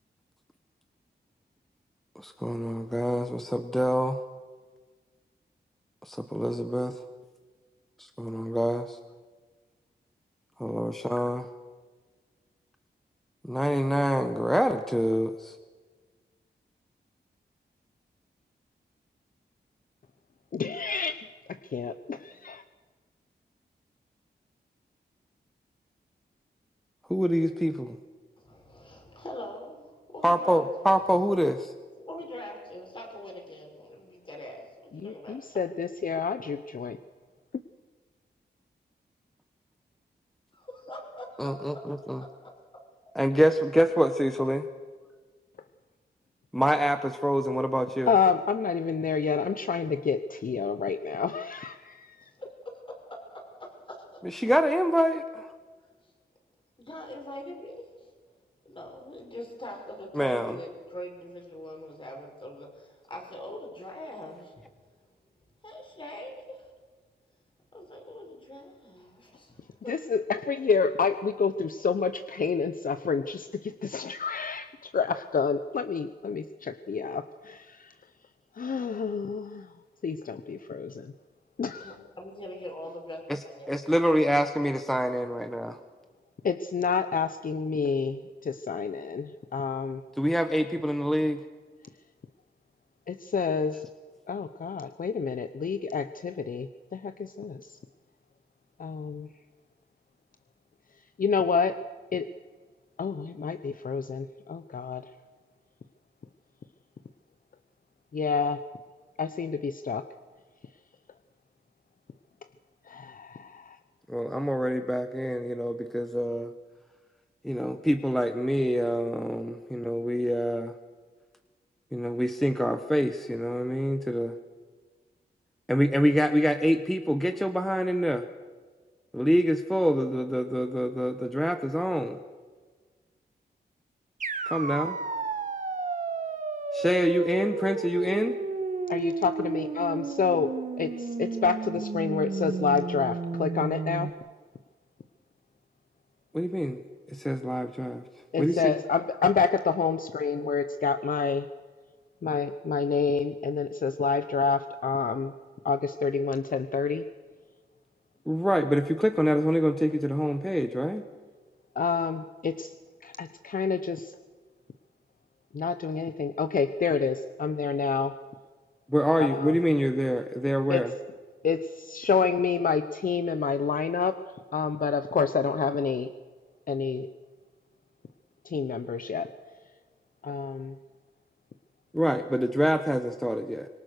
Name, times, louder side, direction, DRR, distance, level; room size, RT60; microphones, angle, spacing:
voice 1, 2.2-4.2 6.0-6.9 8.0-9.0 10.6-11.5 13.4-15.6 27.1-28.0 30.2-31.7 41.4-42.2 43.1-44.7 46.5-48.1 54.3-55.5 60.1-60.5 83.3-83.4 83.7-85.8 90.2-91.4 114.1-116.5 117.4-120.7 121.9-124.3 125.7-128.3 129.1-132.2 134.5-135.0 136.7-138.4 146.3-146.8 147.1-148.0 148.4-148.7 158.3-161.0 168.9-170.9 181.9-183.7, equal, ahead, 7 dB, 0.9 m, -26 dB
voice 2, 20.5-21.2 21.6-22.6 34.9-37.0 48.1-52.3 69.9-77.9 78.6-79.7 80.0-81.1 81.6-81.9 86.4-90.0 93.1-93.9 94.3-97.8 98.8-99.3 101.2-101.8 102.1-102.3 103.0-105.0 108.1-108.6 109.2-110.0 112.9-113.8 138.9-144.1 148.3-151.5 152.2-155.3 155.6-157.1 161.8-162.7 163.0-164.1 165.5-168.1 169.2-169.6 170.7-170.9 171.4-174.2 174.5-176.1 176.7-177.1 178.4-179.3 180.2-180.8, left 5 dB, 50° left, 11 dB, 0.8 m, -28 dB
voice 3, 28.4-30.9 32.0-35.4 40.5-41.8 42.2-42.5 52.2-52.3 52.6-52.9 53.3-54.2 55.8-55.9 56.8-58.1 58.6-65.0 65.6-66.7 67.7-69.9 81.7-83.7, left 1 dB, 30° left, 1 dB, 5.9 m, -43 dB
sound 1, 134.2-144.1, right 4 dB, 45° right, 1.4 m, -32 dB
25.5 x 23.0 x 6.6 m, 1.5 s
wide cardioid pair, 135°, 18 cm